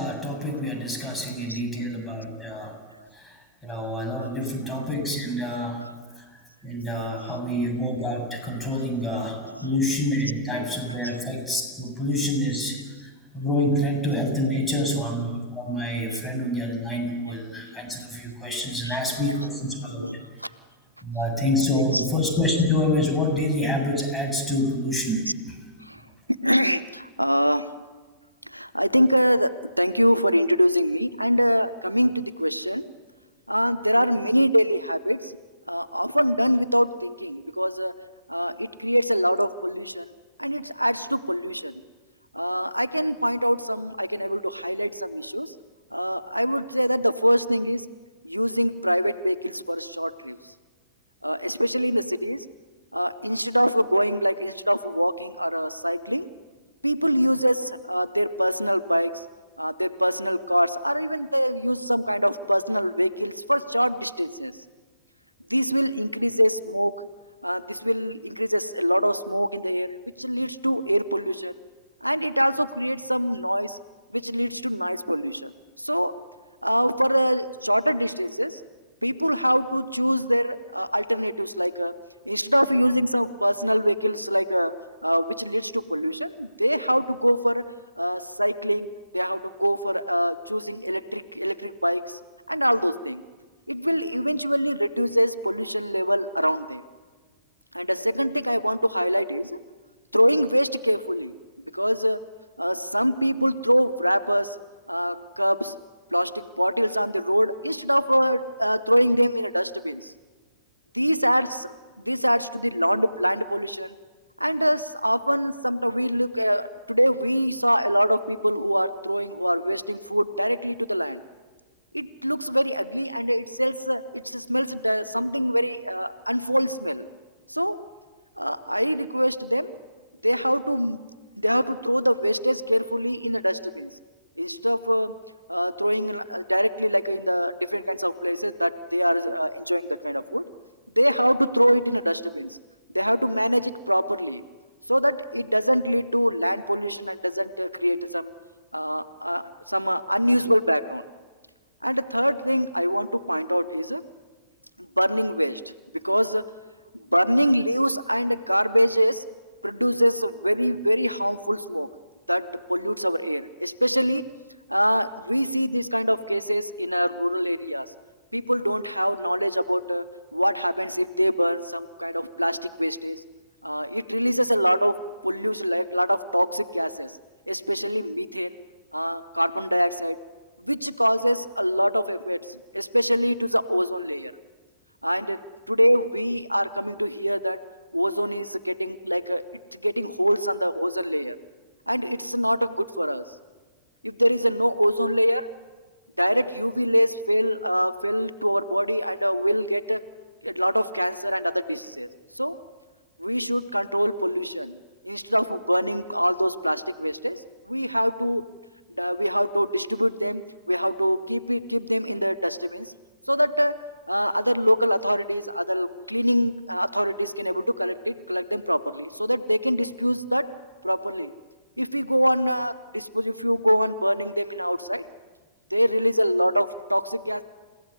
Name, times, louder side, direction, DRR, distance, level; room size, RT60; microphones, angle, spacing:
voice 1, 0.0-2.7 3.1-3.4 3.6-5.8 6.2-6.3 6.6-20.1 21.0-25.3, left 1 dB, 10° left, 2 dB, 7.8 m, -27 dB
voice 2, 7.0-7.4 9.4-9.7 18.8-19.0 19.3-19.4 19.9-20.5 21.9-22.0 25.9-26.0 26.4-27.7 28.5-29.5 29.8-32.9 33.5-35.4 35.7-37.9 38.3-40.1 40.4-41.7 42.3-45.5 45.9-47.9 48.2-50.4 51.2-52.4 52.9-56.3 56.8-59.2 59.6-64.5 65.5-67.0 67.4-71.5 72.0-73.8 74.1-75.5 75.8-76.2 76.6-78.6 79.0-81.9 82.3-84.7 85.0-87.6 88.0-88.9 89.1-92.2 92.5-93.2 93.7-96.8 97.7-99.6 100.1-101.3 101.7-102.2 102.6-104.6 104.9-105.7 106.1-110.1 110.9-111.7 112.1-113.9 114.4-121.2 121.9-127.1 127.5-127.8 128.4-129.8 130.2-131.0 131.4-133.9 134.4-135.1 135.5-140.4 141.0-142.6 142.9-144.4 144.9-148.3 148.7-151.0 151.8-154.0 155.0-155.6 155.9-156.4 157.1-159.2 159.6-161.9 162.3-164.2 164.7-167.9 168.3-170.0 170.3-173.2 173.6-174.9 175.2-177.1 177.5-178.5 178.9-180.2 180.6-184.3 185.0-187.6 187.9-189.5 189.8-191.4 191.9-193.2 194.0-195.5 196.2-200.0 200.4-202.1 202.4-202.6 203.2-204.8 205.0-207.4 207.7-208.4 209.0-210.4 210.7-212.9 213.3-213.8 214.1-220.5 220.8-221.3 221.8-225.0 225.7-227.4, equal, 90° right, 16 dB, 0.8 m, -24 dB
29.5 x 17.0 x 9.5 m, 1.4 s
figure-of-eight pair, 90°, 0 cm